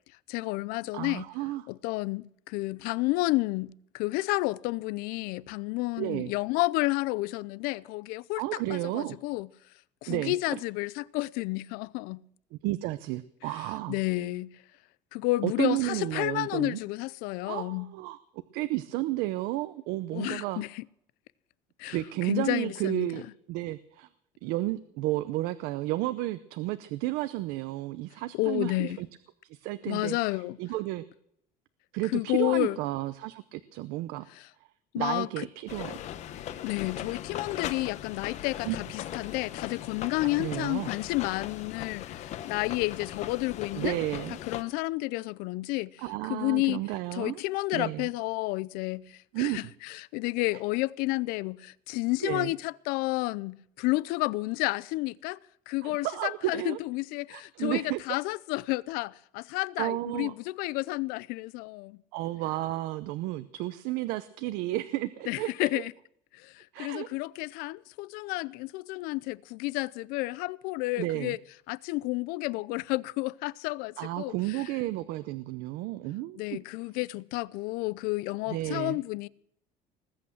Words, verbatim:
제가 얼마 전에 아. 어떤 그 방문 그 회사로 어떤 분이 방문 네. 영업을 하러 오셨는데 거기에 아 홀딱 빠져 그래요? 가지고 네. 구기자즙을 샀거든요. 구기자즙. 와. 네. 그걸 어떤 무려 성분이 있나요 사십팔만 원을 이거는? 주고 샀어요. 어 꽤 비싼데요. 어 와 뭔가가 네. 네 굉장히 굉장히 그 비쌉니다. 네 연 뭐 뭐랄까요? 영업을 정말 제대로 하셨네요. 이 오 사십팔만 네. 원이면 쪼끔 비쌀 텐데 맞아요. 이거를 그래도 그걸 필요하니까 사셨겠죠. 뭔가 막 그 나에게 필요할 네 저희 팀원들이 약간 나이대가 다 비슷한데 다들 건강에 한창 그래요? 관심 많을 나이에 이제 접어들고 있는 다 네. 그런 사람들이어서 그런지 아 그분이 저희 그런가요? 팀원들 네. 앞에서 이제 음. 되게 어이없긴 한데 뭐 "진시황이 네. 찾던 불로초가 뭔지 아십니까?" 그걸 시작하는 그래요? 동시에 네. 저희가 다 샀어요. 다 "아 산다. 우리 어. 무조건 이거 산다." 이래서. 어 와 너무 좋습니다 스킬이. 네. 그래서 그렇게 산 소중하게 소중한 제 구기자즙을 한 포를 그게 네. 아침 공복에 먹으라고 하셔 아 가지고 공복에 먹어야 되는군요. 네 오. 그게 좋다고 그 영업 네. 사원분이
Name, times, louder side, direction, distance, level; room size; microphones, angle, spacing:
voice 1, 0.3-1.3 1.7-9.5 10.0-12.2 13.9-14.6 15.1-17.9 20.1-20.8 21.8-22.0 22.2-23.1 28.3-29.0 29.9-30.6 32.1-32.8 34.3-34.5 34.9-35.4 36.6-43.9 44.5-46.0 46.3-46.8 47.1-55.4 55.7-62.0 65.3-65.9 66.4-71.4 71.7-74.6 76.4-79.3, left 21 dB, 80° left, 0.5 m, -31 dB
voice 2, 0.9-1.6 6.0-6.3 8.4-9.2 10.1-10.6 12.5-14.0 15.4-16.8 17.5-18.2 18.5-20.6 21.9-23.2 23.5-24.1 24.4-29.1 29.5-31.0 31.9-34.3 35.0-36.0 38.6-38.8 40.3-40.9 43.7-44.4 46.0-47.4 47.7-48.1 49.3-49.6 52.2-52.5 55.8-56.8 57.3-58.0 59.8-60.3 62.1-65.8 66.7-67.1 71.0-71.4 74.0-76.6 78.5-79.0, right 17 dB, 80° right, 0.7 m, -32 dB
sound 1, 35.7-44.6, left 11 dB, 50° left, 1.0 m, -39 dB
20.0 x 8.7 x 7.8 m
cardioid pair, 165°, 15 cm